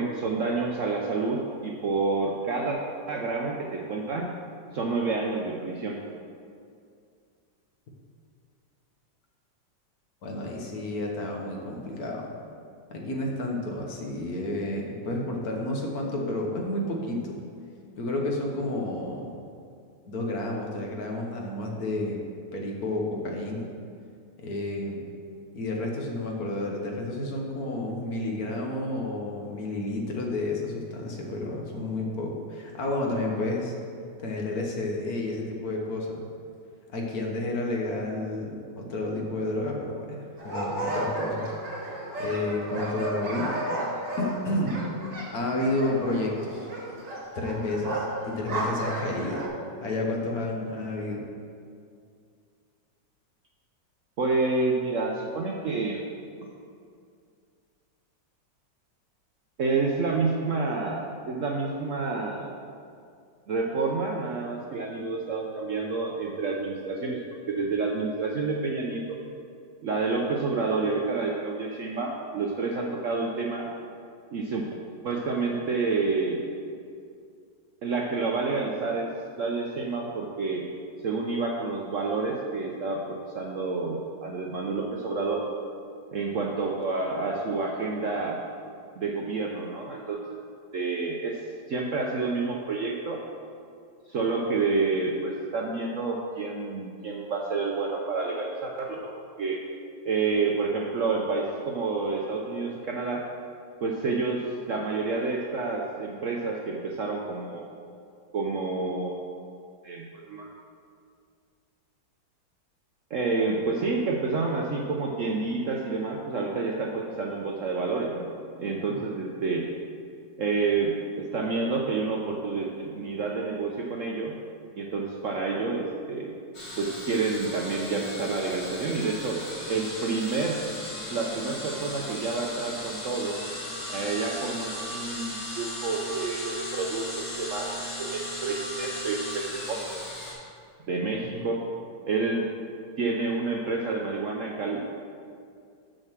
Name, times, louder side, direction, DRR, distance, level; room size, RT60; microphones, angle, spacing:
voice 1, 0.0-2.8 3.1-4.3 4.7-6.0 54.2-56.0 59.6-62.5 63.5-69.2 69.8-73.7 74.3-74.7 75.0-76.4 77.8-79.1 79.4-80.6 81.0-85.4 86.1-88.4 89.0-90.2 90.7-91.4 91.7-93.2 94.1-99.1 99.4-99.6 100.1-103.2 103.8-104.4 104.7-107.6 108.3-109.2 109.8-110.5 113.1-119.6 120.4-124.4 124.8-126.3 126.8-129.4 129.7-130.6 131.1-133.4 133.9-137.7 138.0-140.0 140.9-141.6 142.1-142.5 143.0-144.8, right 3 dB, 65° right, -1 dB, 0.8 m, -29 dB
voice 2, 10.2-12.3 12.9-17.4 18.0-19.4 20.1-22.2 22.5-23.7 24.4-25.0 25.5-33.8 34.2-36.2 36.9-40.2 40.4-41.5 42.2-43.5 44.2-44.8 45.3-46.7 47.3-49.4 49.8-51.2 141.2-141.4, left 2 dB, 60° left, 0 dB, 1.5 m, -31 dB
sound 1, 40.4-49.5, right 1 dB, 80° right, 2.5 m, -33 dB
sound 2, 126.5-140.3, left 1 dB, 75° left, 2.9 m, -37 dB
6.5 x 6.2 x 6.0 m, 2.3 s
omnidirectional pair, 2.0 m